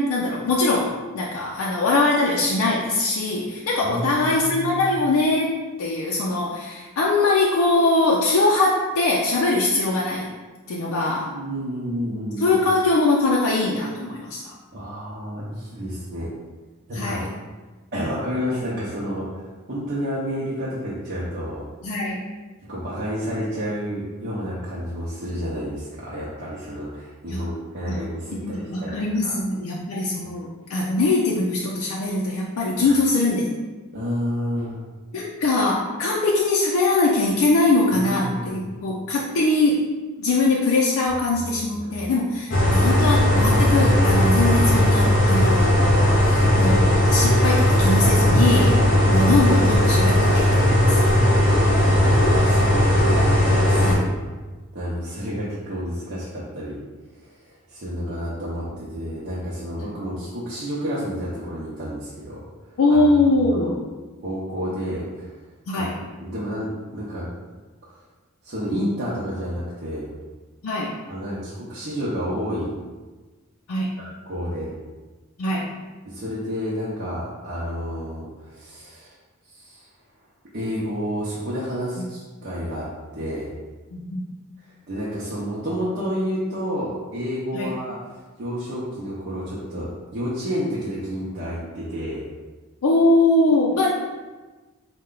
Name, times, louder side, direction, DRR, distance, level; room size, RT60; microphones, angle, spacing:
voice 1, 0.0-10.3 10.7-11.3 12.4-14.4 16.9-17.3 21.8-22.3 27.3-27.5 27.9-28.0 28.3-33.5 35.1-39.8 40.2-48.8 49.1-51.0 53.8-54.1 62.8-63.8 65.7-66.0 70.6-70.9 73.7-74.0 75.4-75.8 83.9-84.2 87.5-87.7 92.8-93.9, left 2 dB, 75° left, -3 dB, 0.4 m, -22 dB
voice 2, 3.8-4.9 11.3-12.6 14.7-16.3 16.9-17.3 17.9-21.6 22.6-29.3 32.8-33.0 33.9-34.8 37.9-38.8 41.4-41.5 41.8-42.1 44.4-44.5 48.7-49.3 51.8-54.1 54.7-56.8 57.2-62.5 62.9-63.8 64.2-65.3 65.7-67.3 67.9-68.0 68.4-70.1 71.1-72.8 74.0-74.8 76.0-79.2 79.5-79.9 80.5-82.9 83.1-83.5 84.6-92.2, equal, 50° right, -8 dB, 0.7 m, -30 dB
sound 1, 42.5-54.0, left 1 dB, 40° left, 0.7 m, -17 dB
4.2 x 2.2 x 3.7 m, 1.3 s
head